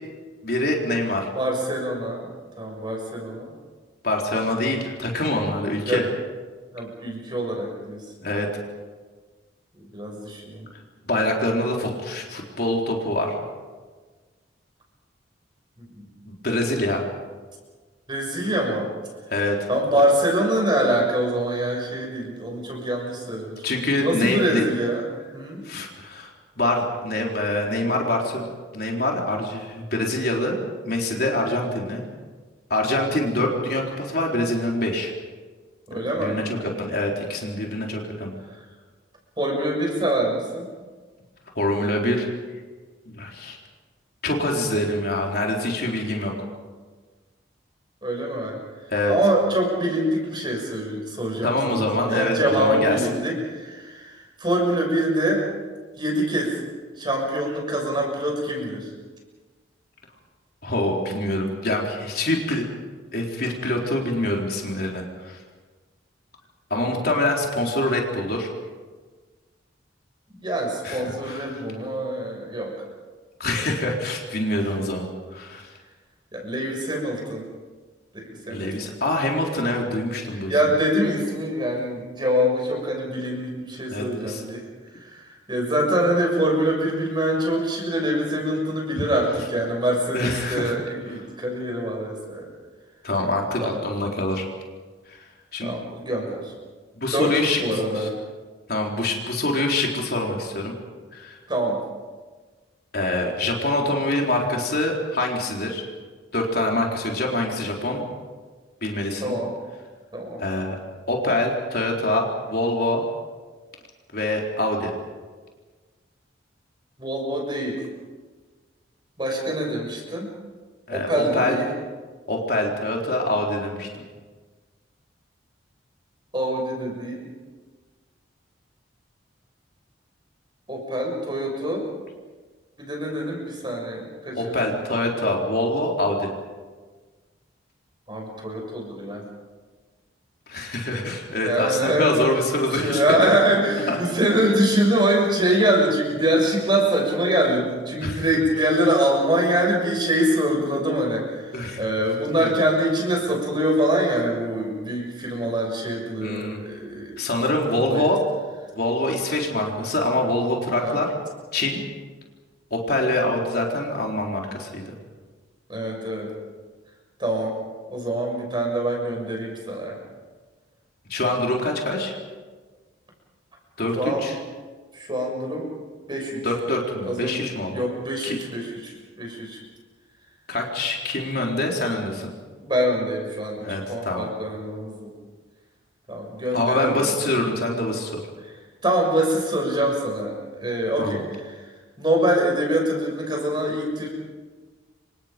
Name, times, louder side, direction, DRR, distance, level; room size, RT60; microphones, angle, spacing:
voice 1, 0.4-1.3 4.0-6.0 8.2-8.5 11.0-13.4 16.3-17.0 19.3-19.6 23.6-24.6 25.6-26.3 26.6-28.5 28.7-30.6 30.8-32.0 32.7-35.1 36.1-38.4 41.6-42.3 43.1-43.6 44.2-46.3 48.9-49.2 51.4-53.0 60.6-62.6 63.1-65.4 66.7-68.5 70.8-71.5 73.4-75.7 78.5-80.5 83.9-84.4 90.1-90.7 93.0-94.4 95.1-95.2 95.5-95.7 97.0-98.1 98.7-100.8 101.1-101.4 102.9-105.8 106.3-108.0 108.8-109.4 110.4-110.7 111.1-113.0 114.1-114.9 120.9-121.6 122.3-124.0 134.3-136.3 140.5-143.4 143.9-144.0 148.0-148.2 151.5-151.9 152.4-152.5 156.2-156.6 157.2-158.2 158.7-161.1 161.5-161.8 162.7-165.0 171.1-172.1 173.8-174.4 176.4-177.8 178.2-178.4 180.5-182.3 183.6-184.3 186.5-188.2 191.0-191.2, left 1 dB, 55° left, 0 dB, 4.0 m, -25 dB
voice 2, 1.3-2.3 2.6-3.5 5.8-6.0 6.7-8.0 9.8-10.7 15.8-16.0 18.1-18.9 19.7-23.6 24.0-25.0 25.3-25.6 35.9-36.4 39.4-40.7 48.0-48.6 49.1-55.5 56.0-56.6 57.0-58.9 66.8-66.9 70.3-72.7 76.3-77.5 78.1-78.7 80.5-84.6 85.0-92.5 93.6-93.8 95.6-96.5 97.1-98.2 101.5-101.8 109.2-109.5 110.1-110.4 117.0-117.8 119.2-120.3 120.9-121.7 126.3-127.3 130.7-131.9 132.8-135.0 138.1-139.3 141.4-142.2 142.6-158.1 160.8-161.0 165.7-166.3 167.2-167.5 167.9-170.0 173.9-174.3 174.9-175.7 176.1-176.4 177.0-177.4 177.7-179.6 182.6-185.1 186.1-187.1 188.8-191.3 191.5-191.6 192.0-194.2, right 1 dB, 25° right, 1 dB, 6.7 m, -24 dB
29.0 x 25.5 x 5.3 m, 1.4 s
head